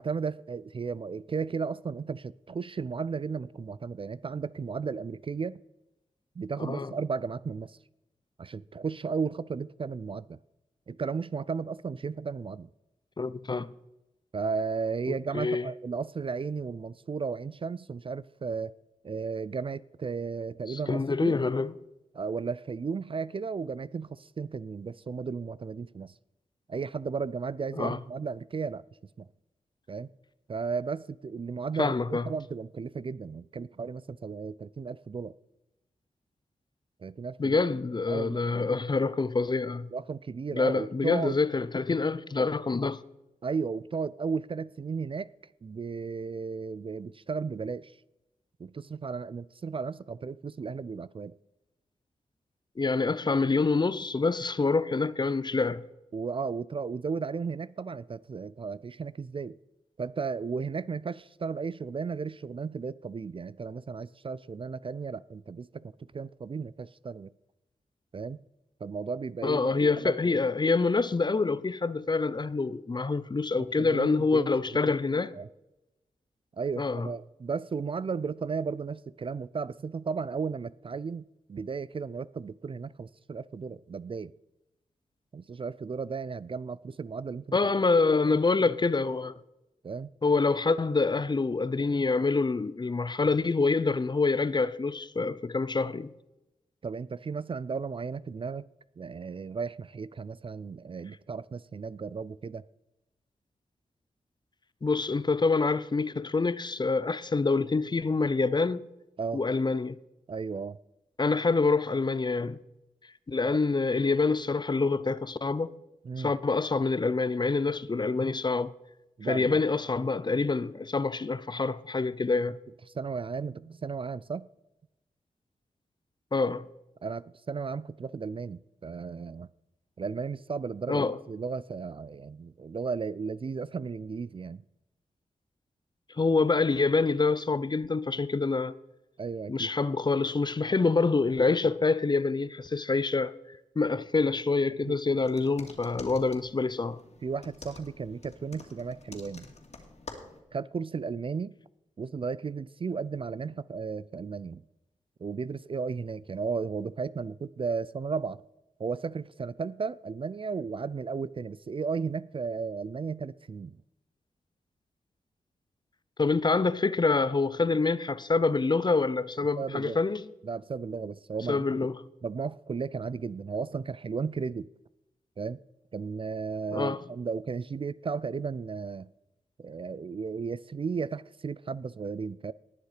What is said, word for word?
معتمده في- هي م- كده كده اصلا انت مش هتخش المعادله غير لما تكون معتمده. يعني انت عندك المعادله الامريكيه بتاخد بس اه. اربع جامعات من مصر عشان تخش اول خطوه اللي انت تعمل المعادله. انت لو مش معتمد اصلا مش هينفع تعمل معادله. فهمت. فهي جامعه اوكي. القصر العيني والمنصوره وعين شمس ومش عارف آه، آه، جامعه آه، تقريبا اسكندرية اسيوط غالبا. آه، ولا الفيوم حاجه كده، وجامعتين خاصتين تانيين بس هم دول المعتمدين في مصر. اي حد بره الجامعات دي عايز يعمل اه، معادله امريكيه لا مش مسموح. فاهم؟ فبس بت- المعادله فاهمك. الامريكيه اه. طبعا بتبقى مكلفه جدا، يعني بتكلف حوالي مثلا ثلاثين الف دولار. ثلاثين الف دولار بجد اه آه، ده رقم فظيع. رقم كبير لا اه. لا، بجد وبتقعد ازاي تلاتين الف؟ ده رقم ضخم. ايوه وبتقعد اول ثلاث سنين هناك ب... ب... بتشتغل ببلاش، وبتصرف على بتصرف على نفسك عن طريق الفلوس اللي اهلك بيبعتوها لك. يعني ادفع مليون ونص بس واروح هناك كمان مش لاعب. واه وتر... وتزود عليهم هناك طبعا انت هت... هتعيش هناك ازاي؟ فانت وهناك ما ينفعش تشتغل اي شغلانه غير الشغلانه اللي هي الطبيب. يعني انت لو مثلا عايز تشتغل شغلانه تانيه لا انت فيزتك مكتوب فيها انت طبيب ما ينفعش تشتغل غيرها. فاهم؟ فالموضوع بيبقى ايه اه، هي ف... صعب هي جدا. هي مناسبة قوي لو في حد فعلا اهله معاهم فلوس او كده، لان ماديا هو لو بي- اشتغل بيديك فلوس هناك. اه. ايوه اه. ف- بس والمعادله البريطانيه برضه نفس الكلام وبتاع. بس انت طبعا اول لما تتعين بدايه كده مرتب دكتور هناك خمستاشر الف دولار ده بدايه. خمستاشر الف دولار ده يعني هتجمع فلوس المعادله اللي انت اه، دفعتها. ما انا بقول لك كده. هو فاهم؟ هو لو حد اهله قادرين يعملوا المرحلة دي، هو يقدر ان هو يرجع الفلوس في, في كام شهر يعني. طب انت في مثلا دوله معينه في دماغك آه، رايح ناحيتها مثلا آه، ليك تعرف ناس هناك جربوا كده؟ بص، انت طبعا عارف ميكاترونكس، آه، احسن دولتين فيه هما اليابان اه والمانيا. ايوه اه انا حابب اروح المانيا يعني، لان اليابان الصراحة اللغة بتاعتها صعبة. امم صعبة، اصعب من الالماني، مع ان الناس بتقول الالماني صعب. لا فالياباني لا اصعب بقى، تقريبا سبعة وعشرين الف حرف حاجة كده يعني. كنت في ثانوي عام. انت كنت في ثانوي عام صح؟ اه. انا كنت في ثانوي عام كنت باخد الماني. ف الالماني مش صعب للدرجه بس اه، لغه س... يعني لغه ل- لذيذه اسهل من الانجليزي يعني. هو بقى الياباني ده صعب جدا، فعشان كده انا ايوه مش اكيد. حابه خالص، ومش بحب برضو العيشة بتاعت اليابانيين، حاسس عيشة مقفلة شوية كده زيادة عن اللزوم، فالوضع بالنسبة لي صعب. في واحد صاحبي كان ميكاترونكس جامعه حلوان، خد كورس الالماني وصل لغايه ليفل سي وقدم على منحه في, آه، في المانيا وبيدرس اي اي هناك. يعني هو هو دفعتنا المفروض ده سنه رابعه. هو سافر في سنه ثالثه المانيا وعاد من الاول تاني. بس اي اي هناك في آه، المانيا ثلاث سنين. طب انت عندك فكرة هو خد المنحة بسبب اللغة ولا بسبب بسبب حاجة اللغه. تانية؟ لا بسبب اللغه بس. هو بسبب مجموعه اللغة. مجموعه في الكليه كان عادي جدا. هو اصلا كان حلوان كريدت. فاهم؟ كان آه، اه. ده وكان الجي بي اي بتاعه تقريبا آه، يا يا تلاتة يا تحت ال تلاتة بحبه صغيرين. فاهم؟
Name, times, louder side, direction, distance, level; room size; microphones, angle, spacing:
voice 1, 0.0-5.6 6.4-7.8 8.4-10.4 10.9-12.7 14.3-18.7 19.0-21.3 22.1-26.1 26.7-28.8 29.2-29.3 29.9-30.1 30.5-35.3 37.0-37.6 38.1-38.4 39.9-41.4 43.4-45.3 45.6-47.9 48.6-51.3 56.1-59.6 60.0-67.3 68.1-68.4 68.8-70.1 73.6-74.5 75.4-75.5 76.6-84.3 85.3-87.6 89.8-90.1 96.8-98.7 99.0-102.6 109.2-109.4 110.3-110.8 113.5-113.6 116.0-116.3 119.2-119.6 122.9-124.5 127.0-129.5 130.0-134.6 139.2-139.7 144.9-145.0 147.2-149.4 150.5-151.5 152.0-154.6 155.2-158.4 158.8-163.8 169.6-170.0 170.4-171.7 172.2-174.7 175.4-175.6 175.9-179.1 179.6-182.5, right 5 dB, 40° right, 0.4 m, -34 dB
voice 2, 6.6-6.9 13.2-13.7 15.1-15.7 20.7-21.7 27.7-28.0 31.8-32.3 37.4-39.9 40.5-43.0 52.8-55.8 69.4-75.3 76.8-77.1 87.5-89.3 90.2-96.1 104.8-108.9 109.3-110.0 111.2-112.6 113.3-115.7 116.2-118.7 119.2-122.6 126.3-126.6 130.9-131.2 136.2-138.7 139.5-143.3 143.8-147.0 166.2-170.3 171.5-171.9 176.7-177.0, left 3 dB, 35° left, 0.6 m, -26 dB
sound 1, 145.2-150.4, left 3 dB, 55° left, 2.4 m, -48 dB
19.0 x 6.6 x 4.9 m
cardioid pair, 50°, 13 cm